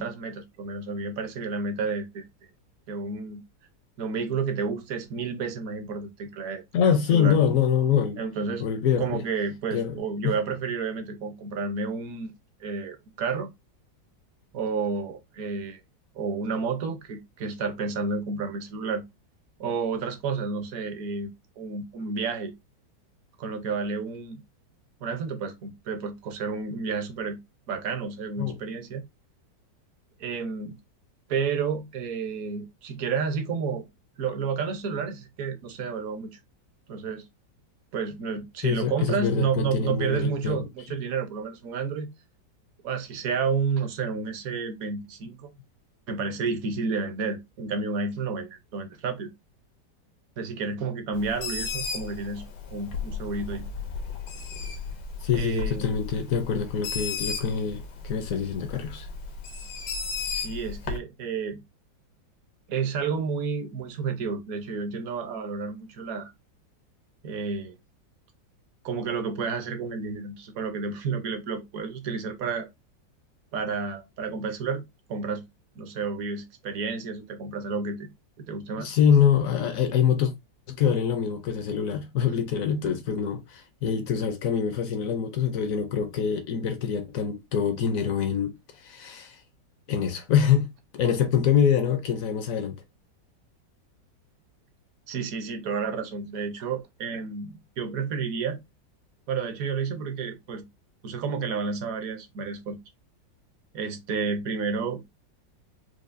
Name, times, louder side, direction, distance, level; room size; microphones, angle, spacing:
voice 1, 0.0-2.2 2.9-3.4 4.0-7.4 8.2-8.7 9.0-12.3 12.6-13.5 14.5-15.8 16.1-19.0 19.6-21.3 21.6-22.5 23.4-24.4 25.0-27.4 27.7-29.0 30.2-30.8 31.3-33.8 34.2-36.4 36.9-37.2 37.9-42.1 42.8-45.5 46.1-49.3 50.4-52.4 52.7-53.7 55.3-55.9 60.3-61.6 62.7-66.3 67.2-67.8 68.8-72.7 73.5-74.8 75.1-75.4 75.7-78.1 78.5-78.9 95.1-98.6 99.3-100.6 101.0-102.8 103.7-105.1, right 5 dB, 60° right, 1.0 m, -31 dB
voice 2, 6.7-8.2 8.6-9.2 9.7-10.0 10.2-10.4 28.4-28.6 38.6-40.6 55.2-59.1 78.8-80.3 80.7-89.4 89.9-92.8, left 7 dB, 70° left, 0.8 m, -25 dB
Bird, 51.1-61.0, left 5 dB, 85° left, 1.5 m, -35 dB
4.8 x 2.3 x 2.5 m
omnidirectional pair, 2.0 m